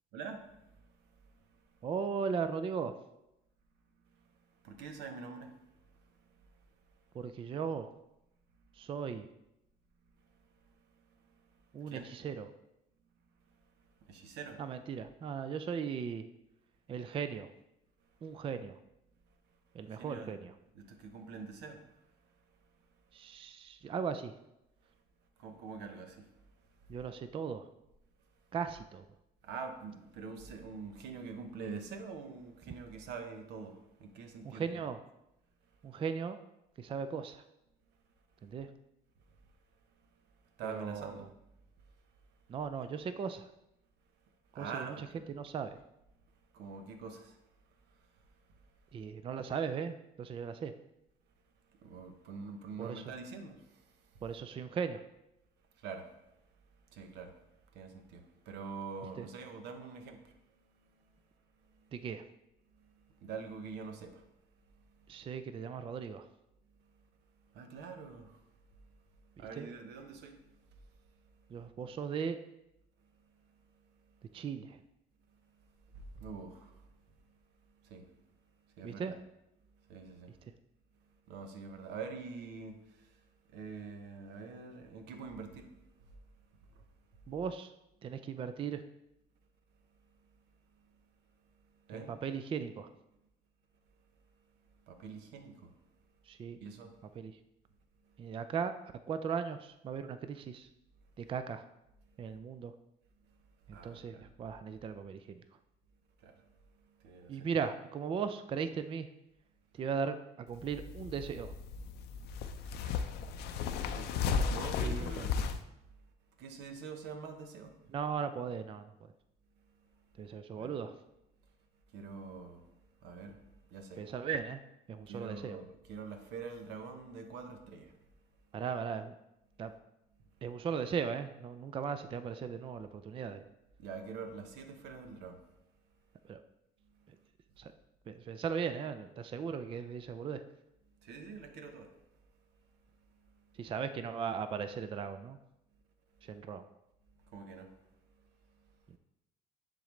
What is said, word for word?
Hola, Hola Rodrigo, ¿por qué sabes mi nombre? porque yo soy un ¿Quién? hechicero. ¿Hechicero? No, mentira. No, no, yo soy el genio, un genio, el ¿Un mejor genio genio. de estos que cumplen deseo? Sí, algo así. ¿Cómo, cómo que algo así? Yo lo sé todo, casi todo. Ah, pero un, se- un genio que cumple deseo o un genio que sabe todo. ¿En qué Un sentido? genio, un genio que sabe cosas, ¿entendés? ¿Estás amenazando? Pero no, no, yo sé cosas, cosas que mucha Ah, gente no sabe. ¿como qué cosas? Y no la sabes, ¿ves? Entonces yo la sé. Por, por- por no Por me estás eso, diciendo. por eso soy un genio, Claro, sí, claro, tiene sentido. Pero, no ¿viste? sé, dame un ejemplo ¿De qué? de algo que yo no sepa. Sé que te llamas Rodrigo, Ah, claro. A ver, ¿de, ¿viste? de dónde soy? Yo- vos sos de, de Chile, Uh, sí, sí, es verdad. ¿viste? Sí, sí, sí. ¿Viste? No, sí, es verdad. A ver, y. eh, a ver, ¿en qué puedo invertir? Vos tenés que invertir en ¿En? papel higiénico, Papel higiénico. ¿Y ¿sí? eso? Papel higiénico. Y de acá a cuatro años va a haber una crisis de caca en el mundo, Ah, entonces claro, vas a necesitar el papel higiénico. claro. Tiene Y sentido. mira, como vos creíste en mí, te voy a dar a cumplir un deseo. Sí, Que ese deseo sea más deseo. no, no podés, no, no podés. Te ves eso, Bueno, boludo. quiero. A ver, ya sé. Pensar bien, ¿eh? Es un solo deseo. Quiero, quiero la esfera del dragón de cuatro estrellas. Pará, pará. ta- Es un solo deseo, ¿eh? No, nunca más se te va a aparecer de nuevo la oportunidad de... Ya, quiero las siete esferas del dragón. Pero, eh, o sea, pe- pensalo bien, ¿eh? ¿Estás seguro que querés esa boludez? Sí, sí, las quiero todas. Si sabes que no va a aparecer el dragón, ¿no? Shenron. ¿Cómo que no?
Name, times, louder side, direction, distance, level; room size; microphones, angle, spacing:
voice 1, 0.1-1.9 3.9-7.2 8.5-8.9 10.0-12.1 13.0-13.2 13.5-14.6 18.0-18.4 19.3-20.4 20.7-23.4 24.8-25.1 25.4-27.1 28.2-28.5 29.4-34.8 35.6-36.0 37.9-38.0 38.4-38.6 39.3-41.3 41.8-42.5 44.0-45.2 46.1-49.1 51.4-54.2 55.7-62.0 62.7-65.3 66.6-71.7 73.0-74.4 75.3-79.2 79.6-80.5 80.9-87.3 88.0-88.2 89.7-92.2 93.9-96.2 96.6-97.2 98.0-98.3 101.0-101.1 102.0-102.4 103.2-104.3 106.2-107.5 111.9-115.4 115.7-117.9 119.5-120.8 121.4-121.6 121.9-124.1 124.9-128.6 129.5-129.6 130.2-130.4 133.8-136.3 136.8-137.3 140.9-143.7 146.1-146.4 147.0-149.0, right 5 dB, 85° right, 0.9 m, -48 dB
voice 2, 1.8-2.9 7.1-7.9 8.7-9.3 11.7-12.5 14.6-16.2 16.9-17.5 18.2-18.7 19.7-20.5 23.1-24.3 26.9-27.7 28.5-29.1 34.4-35.0 35.8-36.4 36.8-37.4 38.4-38.7 40.6-41.1 42.5-43.5 44.5-44.9 45.3-45.7 48.9-50.7 52.8-53.0 54.2-55.0 61.9-62.2 65.1-66.3 69.6-69.7 71.5-72.4 74.3-74.8 78.8-79.1 87.3-87.7 88.0-88.8 91.9-92.9 96.3-96.6 97.2-97.3 98.2-98.7 99.1-100.7 101.2-101.6 102.2-102.7 103.7-105.3 107.3-109.1 109.8-111.5 114.8-115.3 117.9-119.1 120.2-120.9 124.0-124.6 124.9-125.6 128.5-129.1 129.6-129.7 130.4-133.4 136.2-136.4 137.1-137.2 137.6-137.7 138.1-140.4 143.6-145.4 146.2-146.6 148.9-149.0, right 6 dB, 30° right, 0.3 m, -37 dB
sound 1, 110.5-115.6, left 5 dB, 80° left, 0.5 m, -35 dB
10.0 x 3.8 x 3.2 m
cardioid pair, 110°, 17 cm